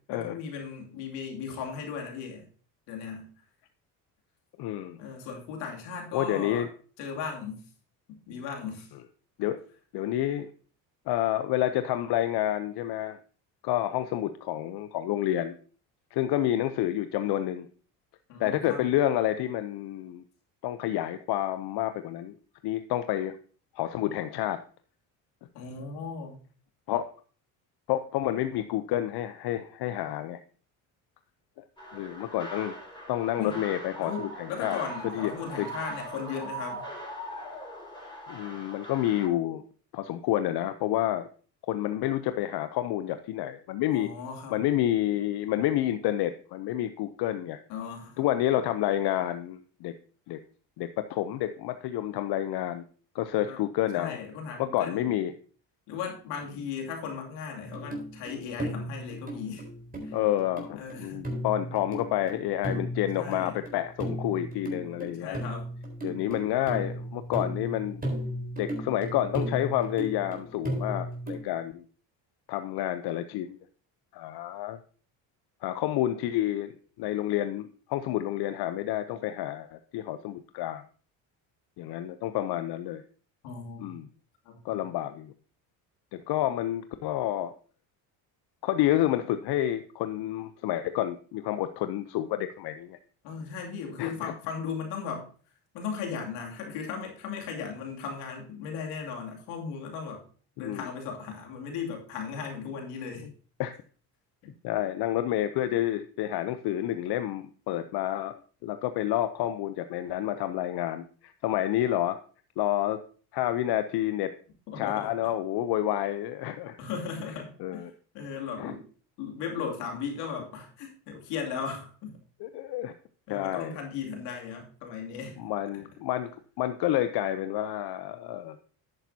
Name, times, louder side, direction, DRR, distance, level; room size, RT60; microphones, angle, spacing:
voice 1, 0.0-2.5 2.9-3.3 5.0-6.6 7.0-7.6 8.3-8.9 18.3-18.9 25.5-26.4 33.4-33.6 34.0-36.9 43.9-44.7 47.7-48.2 53.4-53.6 53.9-55.2 55.9-59.6 60.0-60.2 60.8-61.2 63.2-63.5 65.2-65.7 83.4-83.9 84.4-84.9 93.2-95.3 95.7-100.2 100.6-103.3 104.4-104.5 114.7-115.1 116.8-117.9 118.1-118.8 119.2-122.1 123.3-125.4, left 6 dB, 85° left, 1 dB, 2.7 m, -37 dB
voice 2, 4.6-5.0 6.1-6.7 9.4-9.6 9.9-10.5 11.1-13.2 13.6-15.5 16.1-17.7 18.4-20.2 20.6-22.3 22.6-23.4 23.8-24.6 26.9-27.1 27.9-30.4 31.9-32.7 33.1-34.8 35.1-35.3 35.6-35.7 38.3-39.6 39.9-41.3 41.7-44.1 44.5-47.6 48.2-49.9 50.3-50.4 50.8-52.8 53.1-54.2 54.6-55.3 60.1-65.4 66.0-68.0 68.6-71.8 72.5-73.6 74.1-74.8 75.6-80.8 81.8-83.0 83.8-84.1 84.6-85.3 86.1-87.5 88.6-93.0 94.0-94.3 100.6-100.8 103.6-103.7 104.6-112.2 112.6-113.0 113.3-114.3 114.8-116.8 117.6-117.9 118.6-118.7 119.6-119.7 122.4-122.9 123.3-123.7 125.4-126.3 126.6-128.6, left 13 dB, 65° left, 10 dB, 0.7 m, -29 dB
sound 1, 31.8-39.3, right 1 dB, 10° left, 5.0 m, -41 dB
sound 2, 57.6-71.4, equal, 20° right, 3.9 m, -36 dB
10.5 x 8.9 x 2.8 m, 0.42 s
supercardioid pair, 80°, 42 cm